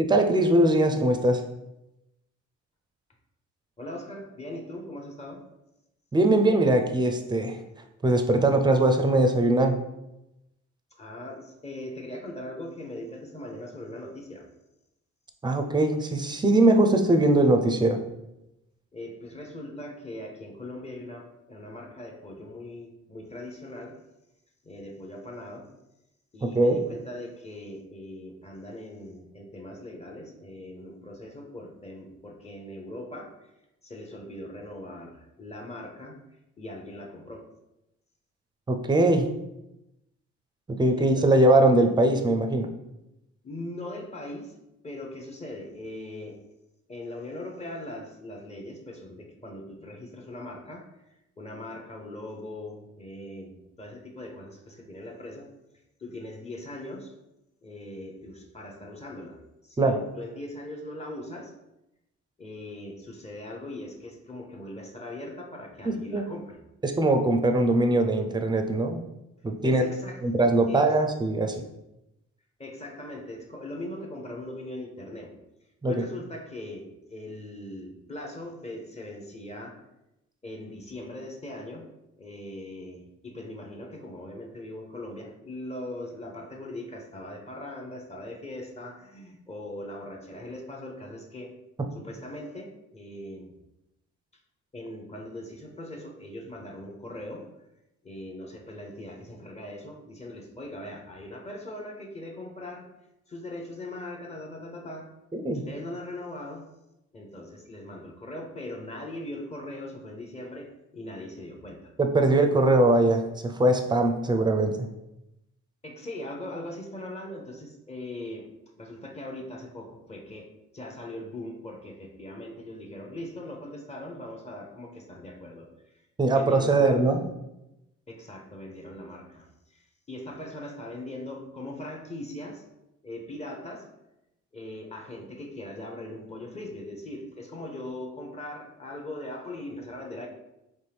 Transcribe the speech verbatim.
¿Qué tal, Cris? Buenos días, ¿cómo estás? Hola Oscar, bien, ¿y tú? ¿Cómo has estado? Bien, bien, bien, mira, aquí, este, pues despertando, apenas voy a hacerme desayunar. Ah, s- eh, te quería contar algo que me di cuenta esta mañana sobre una noticia. Ah, ok, sí, sí, sí, dime, justo estoy viendo el noticiero. Eh, pues resulta que aquí en Colombia hay una, una marca de pollo muy, muy tradicional, eh, de pollo apanado, y me di Ok. cuenta de que eh, andan en, en temas legales, en un proceso por tem- porque en Europa se les olvidó renovar la marca y alguien la compró. Ok, ok, ok, se la Entonces, llevaron del país, me imagino. no del país, pero ¿qué sucede? Eh, en la Unión Europea las, las leyes pues son de que cuando tú registras una marca, una marca, un logo, eh, todo ese tipo de cosas pues que tiene la empresa, tú tienes diez años eh, de para estar usándola. Si Claro. tú en diez años no la usas, eh, sucede algo y es que es como que vuelve a estar abierta para que Sí, sí, alguien la sí. compre. Es como comprar un dominio de internet, ¿no? Lo Es tienes exact, mientras lo ex, pagas y así. Exactamente, es co- lo mismo que comprar un dominio en internet. Pues Ok. resulta que el plazo ve- se vencía en diciembre de este año, eh, y pues me imagino que como obviamente vivo en Colombia, los, la parte jurídica estaba de parranda, estaba de fiesta o la borrachera se les pasó. El caso es que supuestamente eh, en, cuando se hizo el proceso, ellos mandaron un correo, eh, no sé, pues la entidad que se encarga de eso, diciéndoles, oiga, vea, hay una persona que quiere comprar sus derechos de marca, ta, ta, ta, ta, ta, ta. Ok. Ustedes no lo han renovado, entonces les mandó el correo, pero nadie vio el correo, se fue en diciembre y nadie se dio cuenta. Se perdió el correo, vaya, se fue a spam, seguramente. Eh, sí, algo, algo así están hablando, entonces eh, resulta que ahorita hace poco fue que ya salió el boom porque efectivamente ellos dijeron, listo, no contestaron, vamos a dar como que están de acuerdo. Sí, a Vendieron la proceder, marca. ¿no? Exacto, vendieron la marca. Y esta persona está vendiendo como franquicias eh, piratas, eh, a gente que quiera ya abrir un pollo frisbee. Es decir, es como yo comprar algo de Apple y empezar a vender ahí.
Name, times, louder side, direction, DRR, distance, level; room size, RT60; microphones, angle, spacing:
voice 1, 0.0-1.4 6.1-7.6 8.0-9.8 15.4-18.0 26.4-26.8 38.7-39.3 40.7-42.7 59.8-60.0 65.8-66.3 66.8-69.0 69.4-69.8 70.2-71.6 75.8-76.0 105.3-105.6 112.0-114.9 126.2-127.2, right 2 dB, 15° right, 5 dB, 0.5 m, -21 dB
voice 2, 3.8-5.4 10.9-14.5 18.9-24.0 24.6-25.7 26.3-33.5 33.8-36.2 36.6-37.5 41.0-41.3 43.4-44.5 44.8-46.4 46.9-51.1 51.4-55.5 56.0-57.1 57.6-61.5 62.4-66.6 69.6-70.2 70.7-70.8 72.6-75.3 75.9-79.8 80.4-81.9 82.2-91.5 91.9-93.6 94.7-97.5 98.0-102.9 103.3-105.1 105.5-106.7 107.1-111.9 115.8-118.5 118.8-120.5 120.7-127.0 128.1-132.6 133.0-133.9 134.5-140.3, left 1 dB, 20° left, 1 dB, 0.8 m, -40 dB
4.3 x 3.1 x 3.4 m, 0.91 s
cardioid pair, 90°, 30 cm